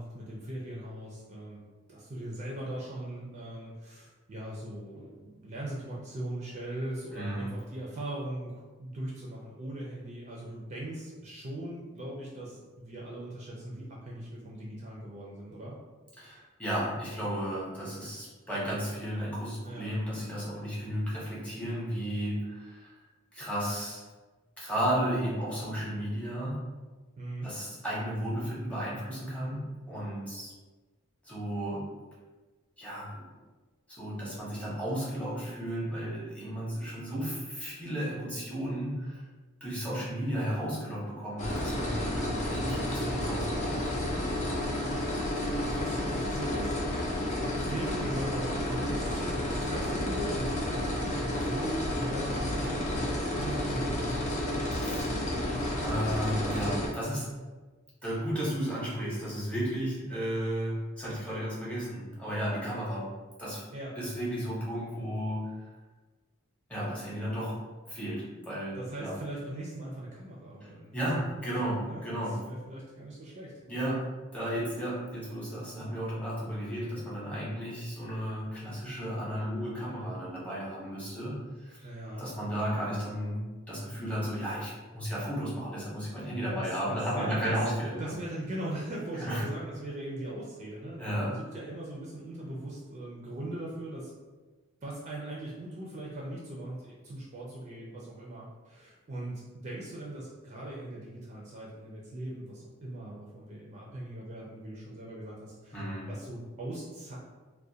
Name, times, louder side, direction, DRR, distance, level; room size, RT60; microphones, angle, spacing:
voice 1, 0.0-1.6 1.9-15.8 19.6-20.0 27.2-27.5 42.2-42.5 45.3-46.8 47.4-51.0 51.3-55.8 63.7-63.9 68.8-71.0 71.6-73.5 81.8-82.3 86.2-86.3 86.6-87.6 88.0-94.1 94.8-107.2, right 1 dB, 35° right, -4 dB, 0.4 m, -40 dB
voice 2, 7.1-7.5 16.2-22.9 23.3-24.1 24.6-26.7 27.4-30.5 31.2-31.9 32.8-33.2 33.9-39.2 39.6-43.9 54.7-55.1 55.8-57.3 58.0-63.1 63.4-63.6 64.0-65.5 66.7-67.6 67.9-69.2 70.6-72.4 73.6-74.1 74.3-81.9 82.2-88.1 89.2-89.5 91.0-91.4 105.7-106.1, equal, 5° left, -8 dB, 0.7 m, -34 dB
sound 1, 41.4-56.9, left 1 dB, 35° left, 0.5 m, -31 dB
2.3 x 2.1 x 2.7 m, 1.3 s
head